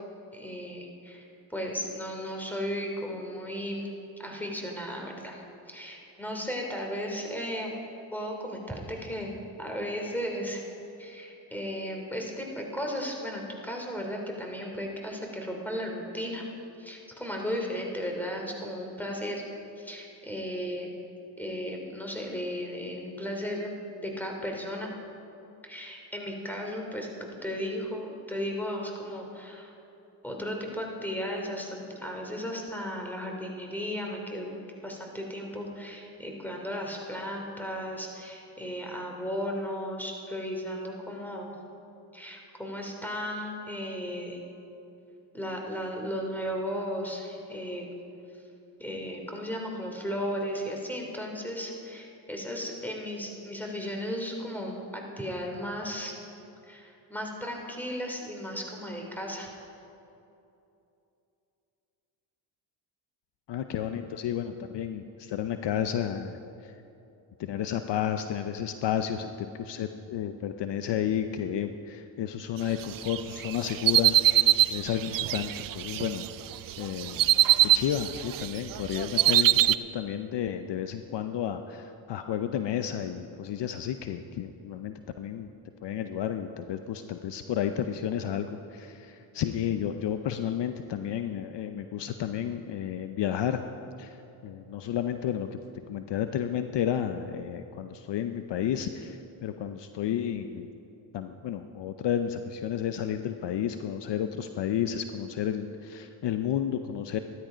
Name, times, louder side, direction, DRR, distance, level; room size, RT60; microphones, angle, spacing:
voice 1, 0.3-1.2 1.5-3.9 4.2-5.4 5.7-7.7 8.1-9.3 9.6-10.6 11.0-16.4 16.8-19.5 19.8-21.0 21.4-23.7 24.0-24.9 25.6-29.7 30.2-41.6 42.1-44.4 45.3-47.9 48.8-56.1 56.6-59.5, equal, 5° left, 1 dB, 3.1 m, -35 dB
voice 2, 63.5-66.7 67.4-74.4 74.7-76.2 76.8-77.2 77.6-85.5 85.8-93.6 94.0-94.2 94.4-95.5 95.9-100.7 101.1-107.2, left 9 dB, 60° left, 8 dB, 0.7 m, -32 dB
sound 1, 73.0-76.3 76.7-78.5 78.7-79.8, right 14 dB, 45° right, 0.5 m, -23 dB
14.5 x 12.5 x 5.1 m, 2.8 s
supercardioid pair, 65°, 49 cm